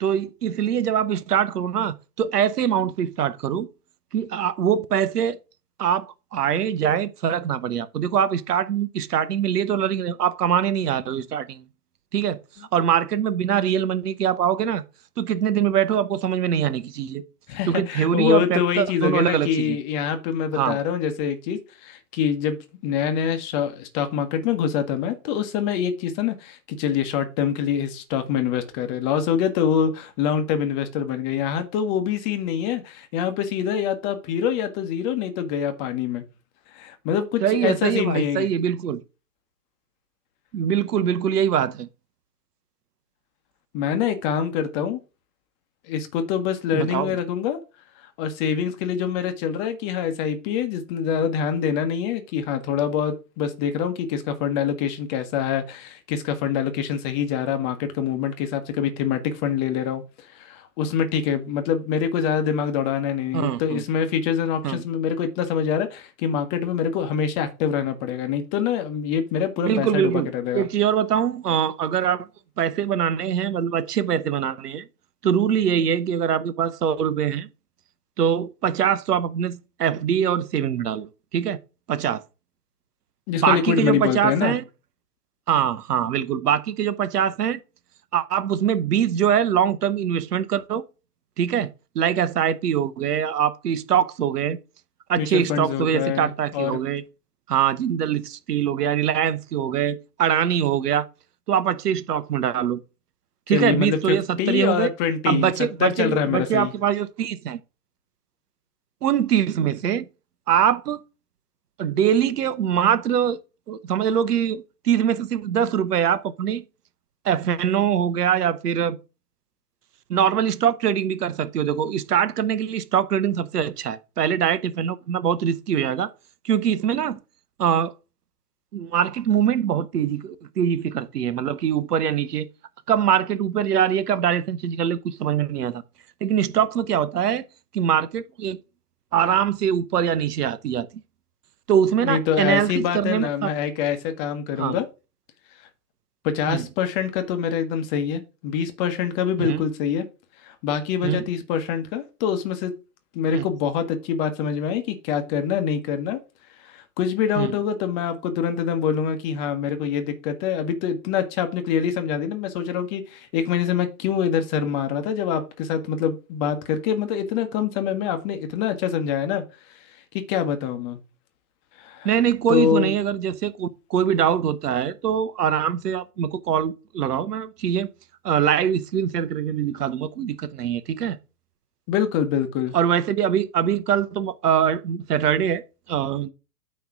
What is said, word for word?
तो इसलिए जब आप स्टार्ट करो ना तो ऐसे अमाउंट से स्टार्ट करो कि आ, वो पैसे आप आए जाए फर्क ना पड़े आपको। देखो आप स्टार्ट स्टार्टिंग में ले तो लर्निंग रहे हो, आप कमाने नहीं आ रहे हो स्टार्टिंग में, ठीक है। और मार्केट में बिना रियल मनी के आप आओगे ना तो कितने दिन में बैठो आपको समझ में नहीं आने की चीजें, क्योंकि थ्योरी और तो वही चीज अलग अलग चीज। यहाँ पे मैं बता हाँ। रहा हूँ जैसे एक चीज कि जब नया नया स्टॉक मार्केट में घुसा था मैं, तो उस समय एक चीज़ था ना कि चलिए शॉर्ट टर्म के लिए इस स्टॉक में इन्वेस्ट कर रहे हैं, लॉस हो गया तो वो लॉन्ग टर्म इन्वेस्टर बन गए। यहाँ तो वो भी सीन नहीं है, यहाँ पे सीधा या तो आप हीरो या तो जीरो, नहीं तो गया पानी में। मतलब कुछ सही है, ऐसा सही है सीन भाई, नहीं है। सही है, बिल्कुल बिल्कुल बिल्कुल यही बात है। मैं ना एक काम करता हूँ, इसको तो बस लर्निंग में बताओ। रखूंगा, और सेविंग्स के लिए जो मेरा चल रहा है कि हाँ एस आई पी है, जिसमें ज़्यादा ध्यान देना नहीं है, कि हाँ थोड़ा बहुत बस देख रहा हूँ कि किसका फंड एलोकेशन कैसा है, किसका फंड एलोकेशन सही जा रहा है मार्केट का मूवमेंट के हिसाब से। कभी थीमेटिक फंड ले ले रहा हूँ, उसमें ठीक है, मतलब मेरे को ज़्यादा दिमाग दौड़ाना नहीं है। हाँ तो हाँ इसमें फीचर्स एंड हाँ ऑप्शंस में मेरे को इतना समझ आ रहा है कि मार्केट में मेरे को हमेशा एक्टिव रहना पड़ेगा, नहीं तो ना ये मेरा पूरा बिल्कुल पैसा डुबा के बिल्कुल। रह एक जाएगा। चीज और बताऊं, अ, अगर आप पैसे बनाने हैं, मतलब अच्छे पैसे बनाने हैं, तो रूल यही है कि अगर आपके पास सौ रुपए हैं तो पचास तो आप अपने एफ डी और सेविंग में डालो, ठीक है, पचास। जिसको बाकी लिक्विड के जो मनी बोलते हैं पचास ना। हैं, हाँ हाँ बिल्कुल, बाकी के जो पचास हैं आप उसमें बीस जो है लॉन्ग टर्म इन्वेस्टमेंट कर लो, ठीक है, लाइक एस आई पी हो गए, आपके स्टॉक्स हो गए, अच्छे म्यूचुअल फंड्स स्टॉक्स हो हो गए, जैसे गए, टाटा के हो और गए, हाँ जिंदल स्टील हो गया, रिलायंस के हो गए, अडानी हो गया, तो आप अच्छे स्टॉक्स में डालो, ठीक है। चलिए बीस मतलब तो ये सत्तर फिफ्टी ये हो और गए। अब ट्वेंटी बचे सत्तर बचे चल रहा है मेरा बचे आपके सही। पास जो तीस हैं, उन तीस में से आप डेली के मात्र समझ लो कि तीस में से सिर्फ दस रुपए आप अपने एफ एन ओ हो गया या फिर नॉर्मल स्टॉक ट्रेडिंग भी कर सकते हो। देखो स्टार्ट करने के लिए स्टॉक ट्रेडिंग सबसे अच्छा है, पहले डायरेक्ट एफ एन ओ करना बहुत रिस्की हो जाएगा, क्योंकि इसमें ना मार्केट मूवमेंट बहुत तेजी तेजी से करती है, मतलब कि ऊपर या नीचे, कब मार्केट ऊपर जा रही है, कब डायरेक्शन चेंज कर ले, कुछ समझ में नहीं आता। लेकिन स्टॉक्स में क्या होता है कि मार्केट आराम से ऊपर या नीचे आती जाती है, तो उसमें ना नहीं तो ऐसी एनालिसिस बात है करने में ना, मैं एक ऐसा काम हाँ करूंगा, पचास हम्म परसेंट का तो मेरा एकदम सही है, बीस परसेंट का भी हम्म बिल्कुल सही है, बाकी बचा हम्म तीस परसेंट का। तो उसमें से मेरे को हम्म बहुत अच्छी बात समझ में आई कि क्या करना नहीं करना। कुछ भी डाउट हम्म होगा तो मैं आपको तुरंत एकदम बोलूंगा कि हाँ मेरे को ये दिक्कत है। अभी तो इतना अच्छा आपने क्लियरली समझा दी ना, मैं सोच रहा हूँ कि एक महीने से मैं क्यों इधर सर मार रहा था, जब आपके साथ मतलब बात करके, मतलब इतना कम समय में आपने इतना अच्छा समझाया ना कि क्या बताऊँ मैं। नहीं नहीं कोई इशू नहीं है। तो अगर जैसे को, कोई भी डाउट होता है तो आराम से आप मेरे को कॉल लगाओ, मैं चीजें लाइव स्क्रीन शेयर करके भी दिखा दूंगा, कोई दिक्कत नहीं है, ठीक है। बिल्कुल बिल्कुल और वैसे भी अभी अभी कल तो सैटरडे है, अ,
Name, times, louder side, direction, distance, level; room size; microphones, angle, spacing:
voice 1, 0.0-3.7 4.1-5.4 5.8-11.6 12.1-12.4 12.7-14.8 15.2-17.2 17.7-19.8 20.5-20.8 37.4-39.0 40.5-41.9 46.7-47.2 63.3-63.8 64.6-64.8 69.6-72.3 72.6-74.8 75.2-77.5 78.2-81.6 81.9-82.2 83.4-84.6 85.5-87.6 88.1-90.8 91.4-94.6 95.1-97.0 97.5-101.1 101.5-102.8 103.5-104.9 105.2-107.6 109.0-110.1 110.5-111.0 111.8-113.4 113.7-116.6 117.2-119.0 120.1-126.1 126.4-127.2 127.6-127.9 128.7-132.5 132.9-135.8 136.2-137.4 137.7-138.6 139.1-140.9 141.7-143.5 144.6-144.8 146.5-146.7 149.4-149.6 151.0-151.2 153.3-153.5 157.4-157.5 172.0-177.9 178.2-181.2 182.7-185.6 185.9-186.3, right 9 dB, 65° right, 0.9 m, -23 dB
voice 2, 17.5-22.6 22.8-36.2 36.7-38.5 43.7-45.0 45.9-47.6 48.2-60.0 60.3-70.7 83.3-84.6 95.2-96.8 103.5-105.5 105.8-106.7 142.0-144.8 146.2-150.1 150.4-152.7 153.1-156.2 156.7-169.4 170.1-171.0 171.8-172.1 172.5-172.9 181.9-182.8, left 8 dB, 25° left, 1.0 m, -25 dB
9.2 x 3.2 x 5.9 m
hypercardioid pair, 130°, 49 cm